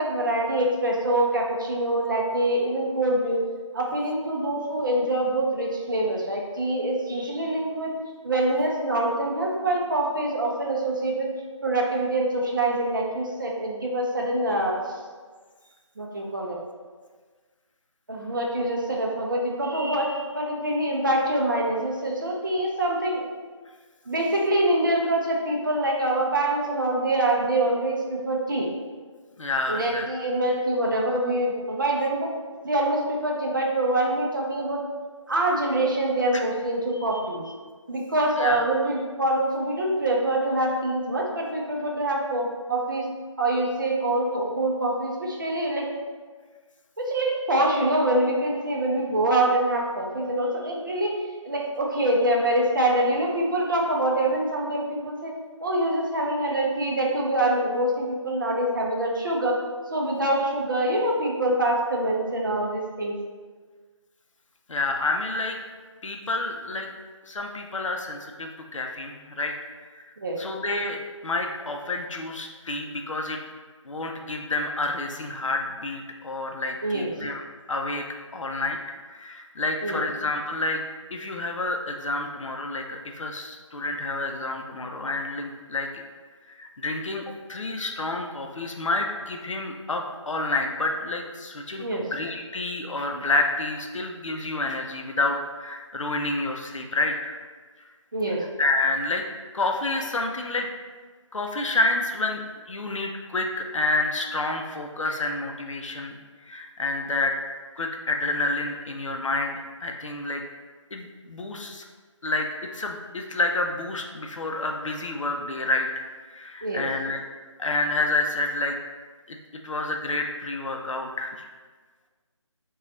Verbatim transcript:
variety espresso, cappuccino, latte, even cold brew, appealing to those who enjoy both rich flavors, right? Tea is usually linked with wellness, knowledge, and health, while coffee is often associated with productivity and socializing. Like you said, it gives a sudden, uh, what do you call it? Uh, what you just said, I forgot the proper word, but it really impacts your mind, as you said. So, tea is something. Basically, in Indian culture, people like our parents and all, they are they always prefer tea, Yeah, red yeah. tea, milk tea, whatever we provide them, but they always prefer tea. But while we're talking about our generation, they are mostly into coffees because Yeah. uh, when we follow, so we don't prefer to have teas much, but we prefer to have co- coffees, or you say cold co- cold coffees, which really like which really posh, you know, when we can see when we go out and have coffees and also it really like okay, they are very standard. You know, people talk about them and sometimes people say, oh, you're just having a tea. That too, we are mostly people nowadays have without sugar. So without sugar, you know, people pass the mints and all these things. Yeah, I mean, like, people, like, some people are sensitive to caffeine, right? Yes. So they might often choose tea because it won't give them a racing heartbeat or like keep Yes. them awake all night. Like, for Yes. example, like, if you have a exam tomorrow, like, if a student have an exam tomorrow and like, like drinking three strong coffees might keep him up all night, but like switching to Yes. green tea or black tea still gives you energy without ruining your sleep, right? Yes. And like coffee is something like coffee shines when you need quick and strong focus and motivation and that quick adrenaline in your mind. I think like it boosts, like it's a it's like a boost before a busy work day, right? and Yes. and as I said, like it, it was a great pre-workout.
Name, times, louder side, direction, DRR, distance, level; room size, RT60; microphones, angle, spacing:
voice 1, 0.0-3.4 3.7-7.9 8.2-11.3 11.6-15.0 16.0-16.6 18.1-23.3 24.1-28.7 29.7-32.3 32.6-34.8 35.3-37.5 37.9-43.1 43.4-45.9 47.0-51.1 51.4-55.3 55.6-59.6 59.9-63.2 70.2-70.4 76.8-77.1 79.8-80.0 91.8-92.1 98.1-98.4 116.6-116.9, right 1 dB, 40° right, -1 dB, 0.5 m, -25 dB
voice 2, 29.4-30.1 36.3-36.4 38.4-38.6 64.7-65.6 66.0-66.9 67.3-69.5 69.9-73.4 73.8-78.0 78.3-80.8 81.1-85.9 86.5-97.3 97.8-97.9 98.6-99.2 99.5-100.7 101.3-102.4 102.7-107.4 107.8-110.4 110.9-111.8 112.2-112.5 112.7-116.0 116.3-117.2 117.6-118.8 119.3-119.4 119.6-121.3, left 2 dB, 75° left, 2 dB, 0.5 m, -29 dB
3.2 x 2.3 x 3.7 m, 1.5 s
figure-of-eight pair, 160°, 17 cm